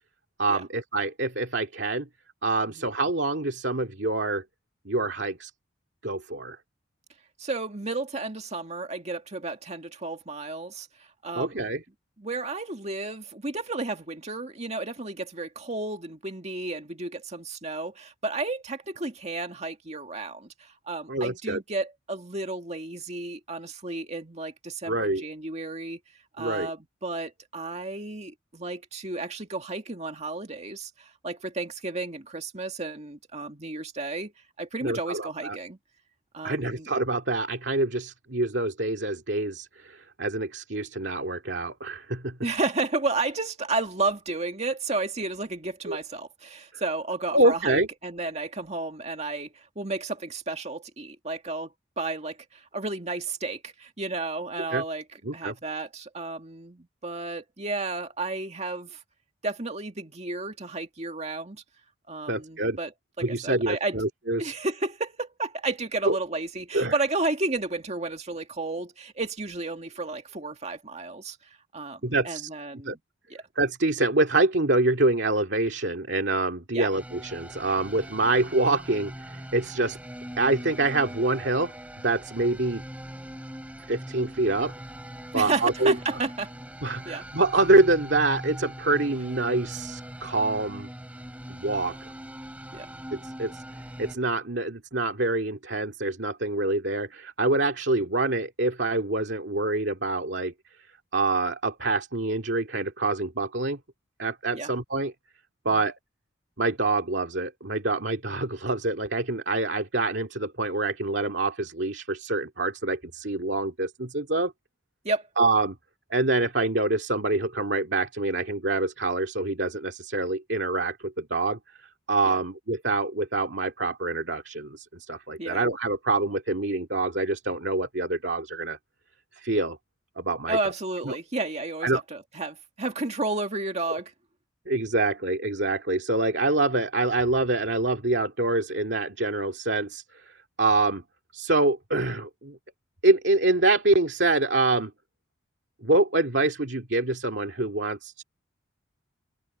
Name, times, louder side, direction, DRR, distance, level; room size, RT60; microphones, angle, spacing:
voice 1, 0.4-2.1 2.4-4.4 4.9-5.5 6.0-6.6 11.3-11.8 21.1-21.6 24.9-25.2 26.4-26.7 34.8-35.6 36.4-42.4 45.9-46.0 47.3-47.9 54.7-54.8 55.2-55.5 62.3-62.8 63.2-64.5 66.0-66.2 66.7-66.9 72.0-72.5 72.8-72.9 73.6-80.0 80.4-81.7 82.0-82.8 83.9-84.7 85.3-85.9 86.8-90.9 91.5-92.0 93.1-93.6 94.0-100.5 101.1-103.8 104.2-105.1 105.6-106.0 106.6-114.5 115.4-115.8 116.1-121.6 122.1-128.8 129.3-129.8 130.2-130.6 131.1-131.2 131.8-132.0 133.9-134.0 134.7-140.3 140.6-141.0 141.3-142.6 143.0-144.9 145.8-148.2, right 2 dB, 60° right, 2.6 m, -26 dB
voice 2, 7.4-11.7 12.2-26.0 26.4-34.3 34.6-35.8 36.3-36.9 42.4-55.0 55.3-59.0 59.4-61.6 62.1-62.9 63.2-64.0 64.4-71.4 71.7-73.0 73.3-73.4 76.7-76.9 85.3-86.5 87.1-87.2 92.7-92.9 104.5-104.7 105.7-105.9 115.0-115.3 122.3-122.4 125.4-125.7 130.5-134.1, right 3 dB, 35° right, 2.2 m, -32 dB
sound 1, 76.9-94.1, equal, 10° right, 3.0 m, -41 dB
open air
head